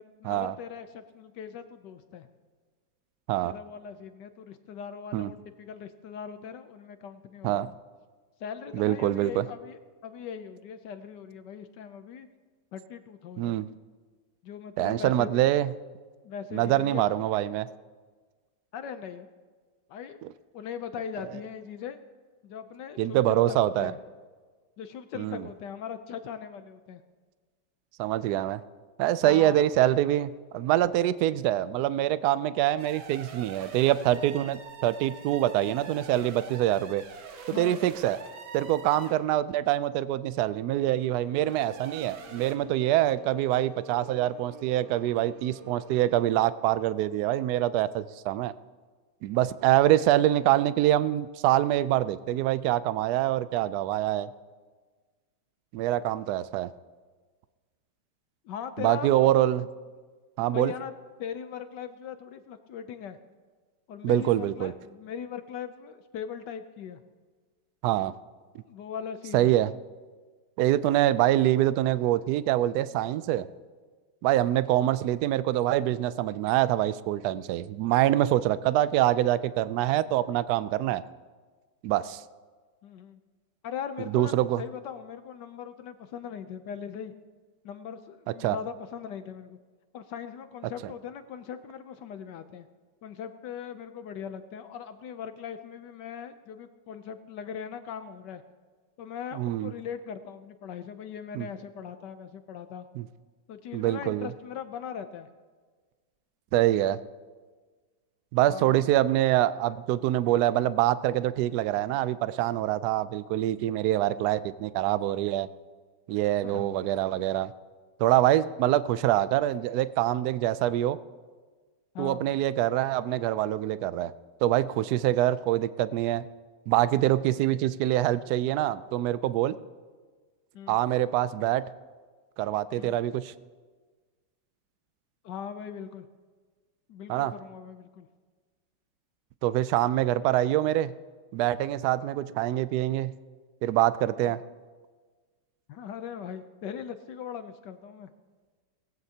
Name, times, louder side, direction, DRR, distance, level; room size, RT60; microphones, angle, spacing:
voice 1, 0.0-2.3 3.4-7.8 8.4-12.3 12.7-13.6 14.4-15.3 16.2-17.1 18.7-19.3 19.9-20.2 20.5-22.0 22.4-24.0 24.8-27.0 29.2-29.7 37.5-37.8 58.4-59.3 60.4-60.9 61.2-63.2 63.9-67.0 68.6-69.5 82.8-83.2 83.6-87.1 87.6-89.6 89.9-92.7 93.0-98.4 99.0-102.9 103.5-105.3 108.5-108.8 116.4-116.7 121.9-122.2 130.5-130.8 132.8-133.0 135.2-136.1 136.9-138.1 144.1-144.3 145.7-148.1, left 8 dB, 70° left, 9 dB, 1.2 m, -40 dB
voice 2, 8.7-9.4 13.4-13.7 14.8-15.7 16.5-17.7 23.0-23.9 25.2-25.4 28.0-28.6 29.0-37.0 37.6-38.2 38.5-48.5 49.2-54.3 55.7-56.7 58.8-59.6 60.4-60.7 64.0-64.7 67.8-68.1 69.3-69.7 70.6-73.5 74.2-81.0 81.8-82.2 84.1-84.6 88.4-88.6 99.4-99.7 101.3-101.5 103.0-103.1 103.7-104.3 106.5-107.0 108.3-115.5 116.1-117.5 118.0-121.0 122.0-124.1 124.4-126.2 126.7-129.6 130.7-131.6 132.4-133.3 137.1-137.3 139.4-140.9 141.3-143.1 143.6-144.4, right 13 dB, 75° right, 15 dB, 0.9 m, -25 dB
sound 1, 32.8-39.3 41.3-42.5, right 6 dB, 90° right, 1.9 m, -44 dB
sound 2, 40.8-46.4, right 3 dB, 40° right, 2.0 m, -48 dB
20.5 x 15.5 x 2.8 m, 1.4 s
omnidirectional pair, 2.1 m